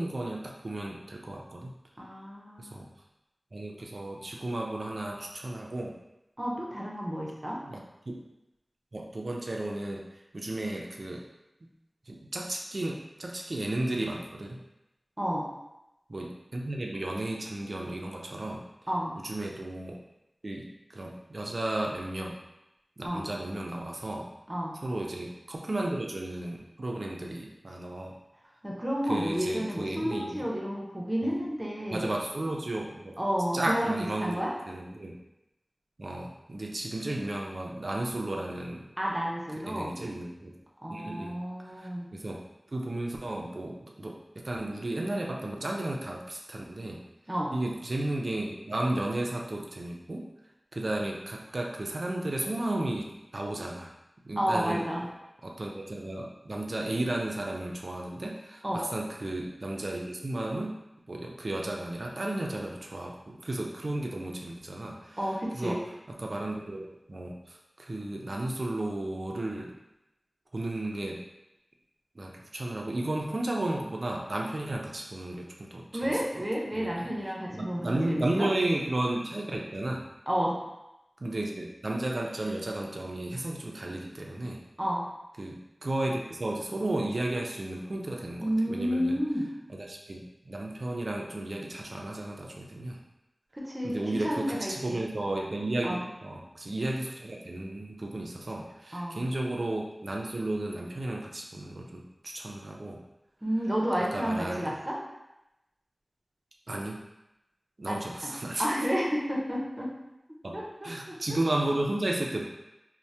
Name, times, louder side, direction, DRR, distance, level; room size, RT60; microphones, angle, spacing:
voice 1, 0.0-1.7 2.6-2.9 3.5-5.9 7.6-8.2 8.9-10.0 10.3-11.3 12.1-14.6 16.1-18.6 19.1-20.0 20.4-22.4 23.0-24.3 24.8-28.2 29.0-30.5 31.2-31.3 31.9-33.2 33.5-35.2 36.0-38.9 39.7-40.6 40.9-41.4 41.7-42.4 42.7-47.0 47.5-50.3 50.7-53.9 54.2-54.9 55.4-60.8 61.1-65.2 65.5-65.8 66.2-69.7 70.5-71.2 72.2-76.2 76.7-77.1 77.5-80.0 81.2-84.6 85.4-89.2 89.8-93.0 93.8-103.0 104.1-104.7 106.7-107.0 107.8-108.7 110.4-110.6 110.8-112.5, right 1 dB, 65° right, 0 dB, 0.4 m, -33 dB
voice 2, 2.0-2.7 6.4-7.6 15.2-15.5 18.9-19.1 23.0-23.3 24.5-24.8 28.6-32.1 33.2-34.5 39.0-39.9 40.8-42.1 47.3-47.5 54.4-55.1 58.6-58.8 65.2-65.8 75.9-78.5 80.3-80.6 84.8-85.1 88.4-89.5 93.5-95.0 95.8-96.0 98.9-99.3 103.4-105.0 107.9-108.0 108.2-108.3 108.6-109.9 110.5-111.4, equal, 25° right, -3 dB, 0.6 m, -31 dB
2.7 x 2.1 x 3.2 m, 0.93 s
wide cardioid pair, 60°, 0 cm